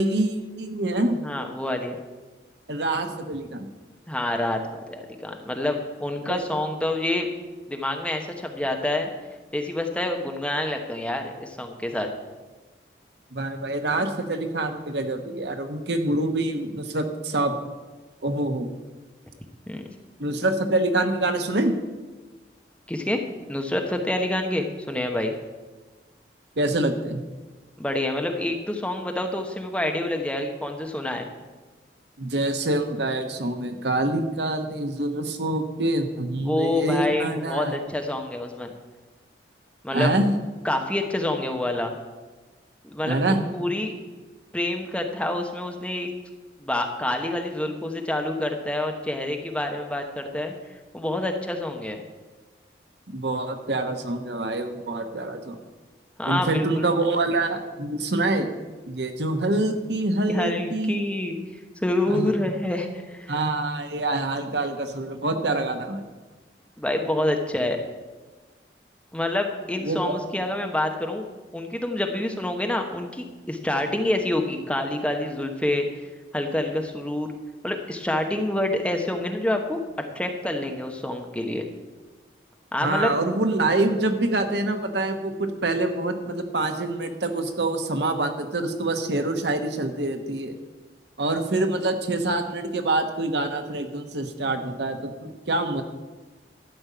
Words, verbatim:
है ना। हाँ वो वाली। राहत फतेह अली खान। हाँ राहत फतेह अली खान, मतलब उनका सॉन्ग तो ये दिमाग में ऐसा छप जाता है, जैसी बजता है गुनगुनाने लगता है यार इस सॉन्ग के साथ। भाई भाई राहत फतेह अली खान की गजब है यार, उनके गुरु भी नुसरत साहब। ओहो। हम्म। नुसरत फतेह अली खान के गाने सुने? किसके? नुसरत फतेह अली खान के सुने हैं भाई। कैसे लगते हैं? बढ़िया, मतलब एक दो सॉन्ग बताओ तो उससे मेरे को आइडिया भी लग जाएगा कि कौन सा सुना है। जैसे उनका एक सॉन्ग है, काली काली जुल्फों के वो फंदे भाई बना। बहुत अच्छा सॉन्ग है उसमें, मतलब है काफी अच्छा सॉन्ग है वो वाला। है मतलब ना। एक पूरी प्रेम कथा उसमें उसने एक बा- काली काली जुल्फों से चालू करता है और चेहरे के बारे में बात करता है, वो बहुत अच्छा सॉन्ग है। बहुत प्यारा सॉन्ग है भाई, वो बहुत प्यारा सॉन्ग। हाँ इनफेक्ट बिल्कुल। उनका वो वाला सुना है, ये जो हल्की हल्की। हल्की सुरूर है। हाँ ये हल्का हल्का सुर, बहुत प्यारा गाना है भाई। भाई बहुत अच्छा है। मतलब इन वो सॉन्ग्स की अगर मैं बात करूं, उनकी तुम जब भी सुनोगे ना, उनकी स्टार्टिंग ही ऐसी होगी, काली काली जुल्फे, हल्का हल्का सुरूर, मतलब स्टार्टिंग वर्ड ऐसे होंगे ना जो आपको अट्रैक्ट कर लेंगे उस सॉन्ग के लिए। हाँ हाँ, और मतलब। वो लाइव जब भी गाते हैं ना, पता है वो कुछ पहले बहुत मतलब पांच मिनट तक उसका वो समा बात करते हैं, और उसके बाद शेरो शायरी चलती रहती है। और फिर मतलब छह सात मिनट के बाद कोई गाना फिर एकदम से स्टार्ट होता है, तो क्या मत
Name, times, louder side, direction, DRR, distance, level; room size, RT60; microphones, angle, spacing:
voice 1, 0.0-1.2 2.7-3.7 6.2-6.4 13.3-17.5 18.2-18.7 20.2-21.7 26.6-27.2 32.2-37.8 39.9-40.3 43.0-43.4 53.1-55.6 56.3-58.5 58.9-61.0 62.1-62.3 63.3-66.1 69.8-70.2 82.8-90.5 91.2-95.8, right 2 dB, 75° right, 6 dB, 1.1 m, -26 dB
voice 2, 1.2-2.0 4.1-4.6 4.9-7.3 7.7-9.1 9.5-12.1 19.7-19.9 22.9-23.2 23.5-25.3 27.8-31.3 36.4-38.7 39.8-40.1 40.6-42.0 42.8-43.9 44.5-46.1 46.6-50.5 50.9-52.0 56.2-56.8 60.3-63.3 66.8-67.8 69.1-71.2 71.5-75.9 76.3-77.3 77.6-79.8 80.1-81.6 82.7-83.1, left 1 dB, 5° left, 3 dB, 0.9 m, -27 dB
12.5 x 5.4 x 8.4 m, 1.3 s
head